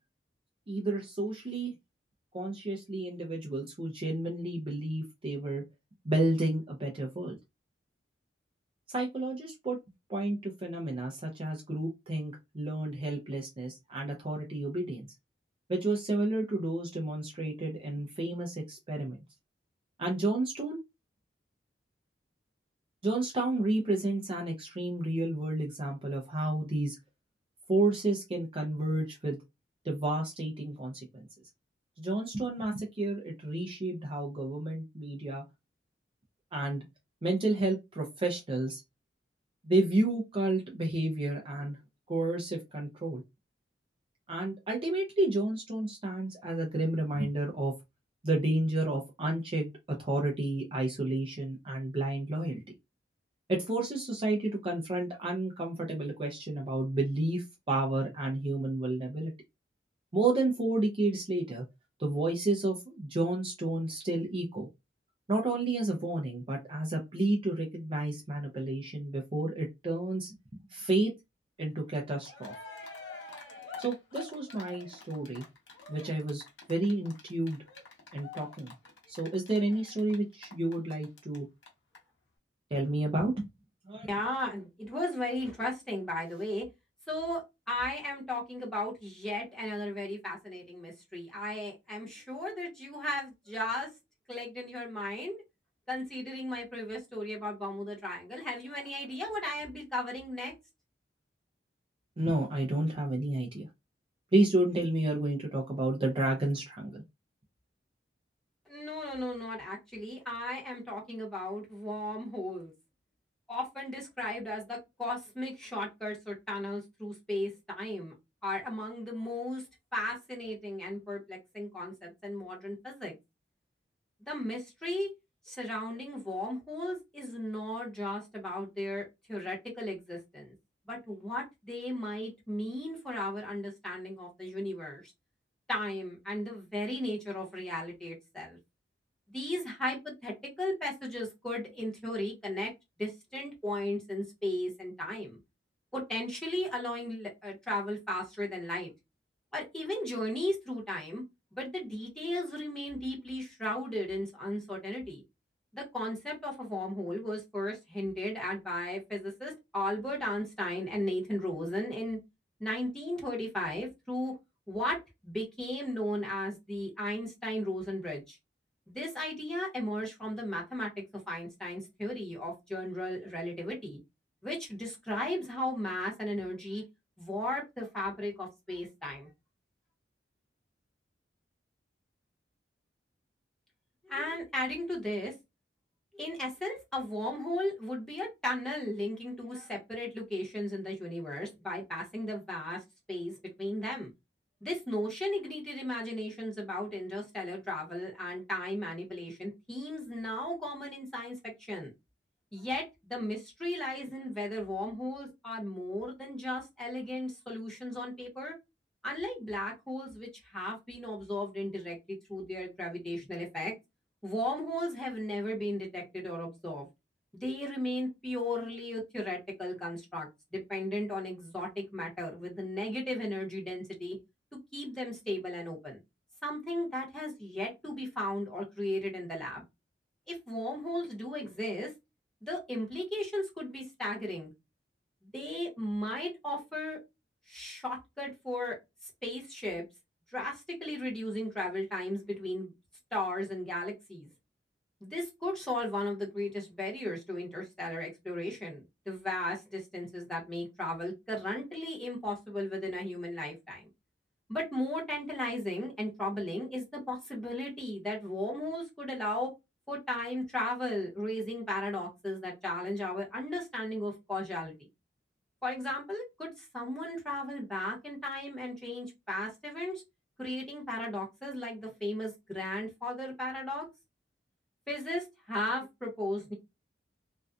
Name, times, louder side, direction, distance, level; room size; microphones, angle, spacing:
voice 1, 0.7-1.7 2.3-5.6 6.0-7.4 8.9-9.8 10.1-15.1 15.7-19.2 20.0-20.8 23.0-27.0 27.7-29.4 29.8-31.3 32.0-35.4 36.5-36.8 37.2-38.8 39.6-41.8 42.1-43.2 44.3-47.7 48.2-49.7 50.0-52.6 53.5-59.3 60.1-61.7 62.0-64.7 65.3-71.1 71.6-72.5 73.8-75.4 75.9-77.6 78.1-78.7 79.1-81.5 82.7-83.5 83.9-84.1 102.2-103.7 104.3-107.0, right 2 dB, 30° right, 0.5 m, -31 dB
Cheering, 72.0-72.1 72.2-81.4 81.6-81.7 81.9-82.0, left 4 dB, 80° left, 0.8 m, -47 dB
voice 2, 84.1-86.6 87.1-87.4 87.7-93.9 94.3-95.4 95.9-100.5 108.7-112.7 113.5-118.1 118.4-119.6 119.9-123.1 124.2-125.1 125.5-130.5 130.9-135.0 135.7-138.6 139.3-142.7 143.0-145.4 145.9-148.9 149.5-151.2 151.5-155.2 155.7-162.2 162.6-164.3 164.7-168.4 168.9-170.9 171.3-174.0 174.4-176.8 177.2-179.3 184.1-185.3 186.1-192.8 193.1-194.1 194.6-201.9 202.5-208.5 209.0-213.7 214.2-216.9 217.3-224.2 224.7-226.0 226.4-229.6 230.3-231.9 232.4-234.5 235.2-237.0 237.5-238.8 239.2-239.8 240.3-242.7 243.1-244.3 245.0-253.9 254.5-259.5 259.9-264.7 265.6-270.0 270.4-273.8 274.9-276.5, left 1 dB, 5° left, 0.9 m, -36 dB
2.5 x 2.3 x 2.3 m
head